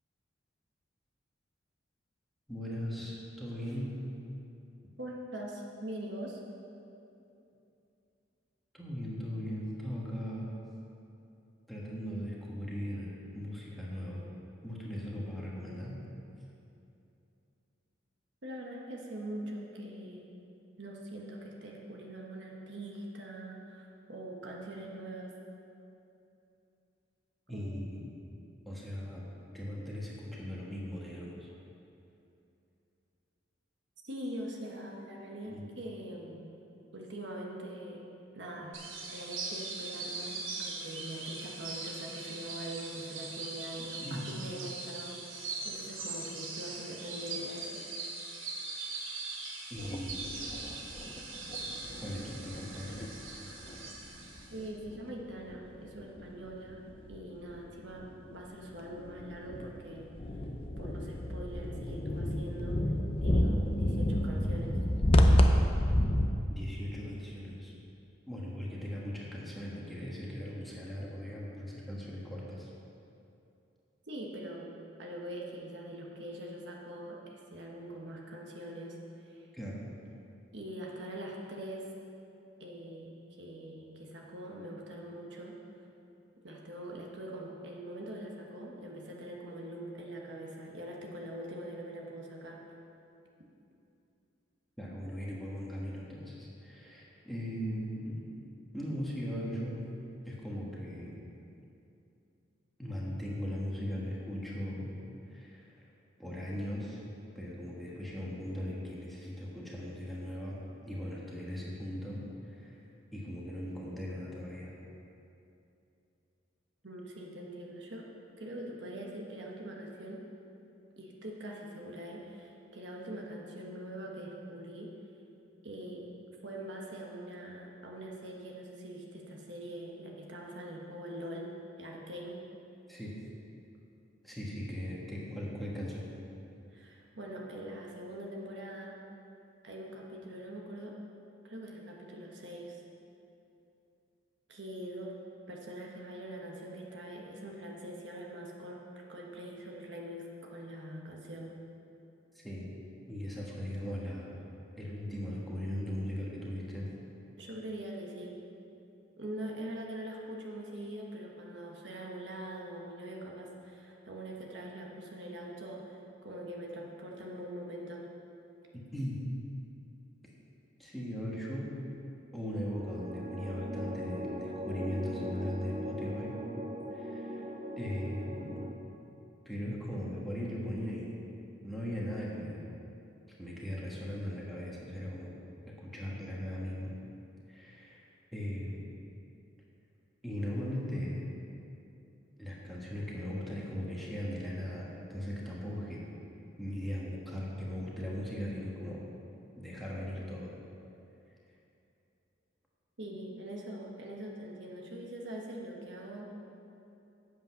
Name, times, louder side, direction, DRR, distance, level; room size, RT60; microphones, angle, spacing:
voice 1, 2.5-4.0 8.7-10.6 11.7-14.2 14.6-16.0 27.5-28.1 28.6-29.3 29.5-31.5 35.4-35.6 38.7-38.9 40.3-40.4 43.8-44.2 49.7-50.6 52.0-53.1 66.5-67.7 68.3-72.7 79.5-79.8 94.8-98.2 98.7-99.8 100.2-101.2 102.8-105.0 105.3-105.9 106.2-107.0 107.3-110.6 110.8-112.8 113.1-114.7 132.9-133.1 134.2-136.1 152.3-152.7 153.1-154.4 154.7-156.9 168.7-169.2 170.8-171.7 172.3-176.4 176.9-177.5 177.8-178.7 179.4-181.2 181.6-182.7 183.3-185.3 185.6-187.0 187.5-188.0 188.3-188.9 190.2-191.3 192.4-196.0 196.6-199.0 199.6-200.5, equal, ahead, -6 dB, 1.5 m, -39 dB
voice 2, 5.0-6.4 18.4-20.4 20.8-25.3 27.5-27.7 34.0-36.6 36.9-38.0 38.3-38.8 39.1-47.8 54.5-56.8 57.1-60.1 60.8-62.9 63.2-64.8 74.1-74.7 75.0-79.0 79.3-79.5 80.5-81.9 82.6-85.5 86.4-92.6 116.8-118.0 118.4-120.2 121.0-124.9 125.6-126.1 126.4-131.5 131.8-132.4 136.7-139.0 139.6-140.9 141.4-142.8 144.5-145.1 145.5-148.8 149.1-151.5 157.4-158.4 159.2-168.0 203.0-206.3, right 1 dB, 65° right, -1 dB, 1.3 m, -43 dB
sound 1, 38.7-54.7, right 3 dB, 90° right, 1.5 m, -41 dB
sound 2, 49.8-54.4 54.8-55.0 55.3-57.2 57.5-57.6 58.0-58.1 58.8-66.3, left 1 dB, 30° left, 0.5 m, -29 dB
sound 3, 172.7-178.7, equal, 30° right, 0.6 m, -40 dB
8.7 x 7.8 x 5.8 m, 2.7 s
head